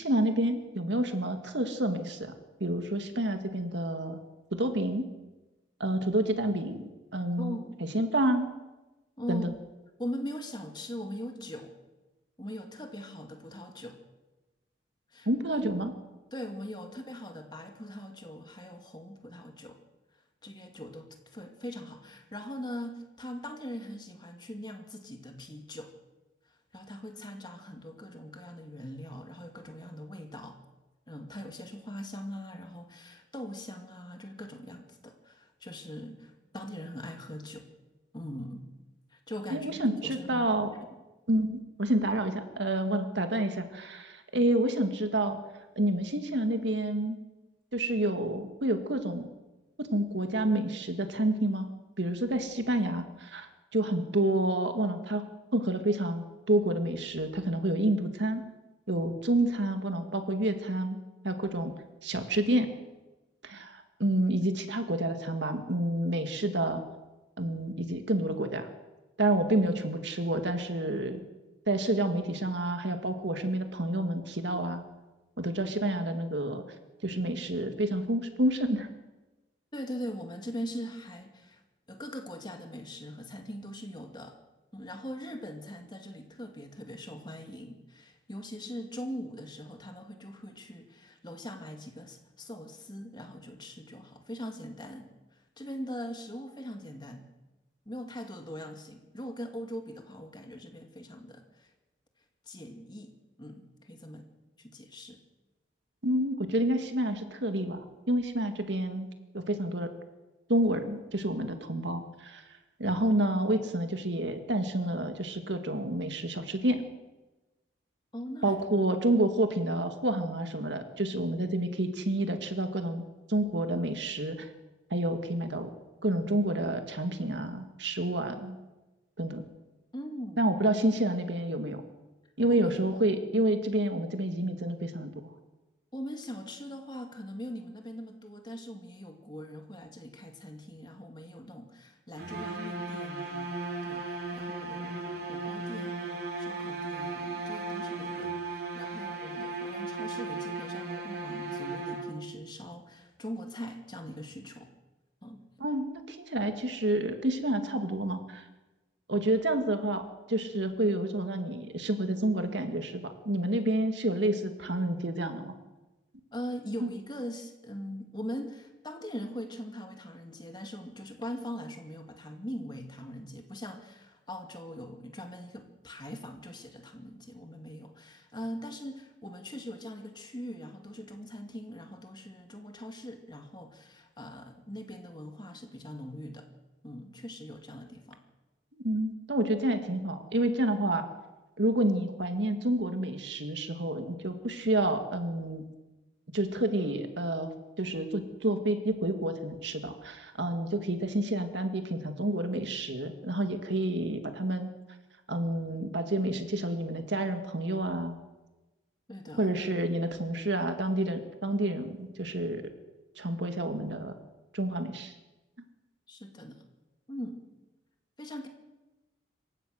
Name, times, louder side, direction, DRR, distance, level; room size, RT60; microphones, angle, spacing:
voice 1, 0.0-2.3 2.6-4.2 4.5-5.0 5.8-6.8 7.1-7.6 7.9-8.5 9.3-9.5 15.3-15.9 39.5-40.7 41.3-45.4 45.8-47.2 47.7-49.3 49.8-51.7 52.0-55.2 55.5-58.4 58.9-61.0 61.2-61.7 62.0-62.7 63.4-66.8 67.4-68.7 69.2-71.2 71.7-74.8 75.4-76.6 77.0-78.9 106.0-109.1 109.3-109.9 110.5-112.4 112.8-116.8 118.4-124.5 124.9-125.7 126.0-128.6 129.2-129.4 130.4-131.8 132.4-135.1 155.6-158.4 159.1-160.0 160.3-165.5 166.8-166.9 188.8-191.0 191.6-195.7 196.3-197.5 197.8-204.7 205.3-208.2 209.4-212.6 213.2-214.1 214.5-215.1, right 1 dB, 70° right, 7 dB, 2.1 m, -29 dB
voice 2, 7.4-7.8 9.2-9.5 10.0-11.7 12.4-14.0 15.1-15.9 16.3-19.8 20.4-25.9 26.5-30.6 31.1-37.6 38.1-38.7 39.1-40.5 79.7-81.6 81.9-84.4 84.7-97.3 97.9-101.7 102.5-103.1 103.4-104.3 104.6-105.2 118.1-118.8 129.9-130.5 132.5-133.5 135.9-143.6 143.8-145.0 145.3-154.7 155.2-155.5 166.3-186.5 186.8-188.2 209.1-209.5 216.1-216.6 217.1-217.4 218.2-218.5, equal, 25° left, 4 dB, 2.3 m, -41 dB
sound 1, 142.2-152.4, right 3 dB, 55° right, 4.1 m, -36 dB
27.0 x 15.5 x 6.5 m, 1.1 s
head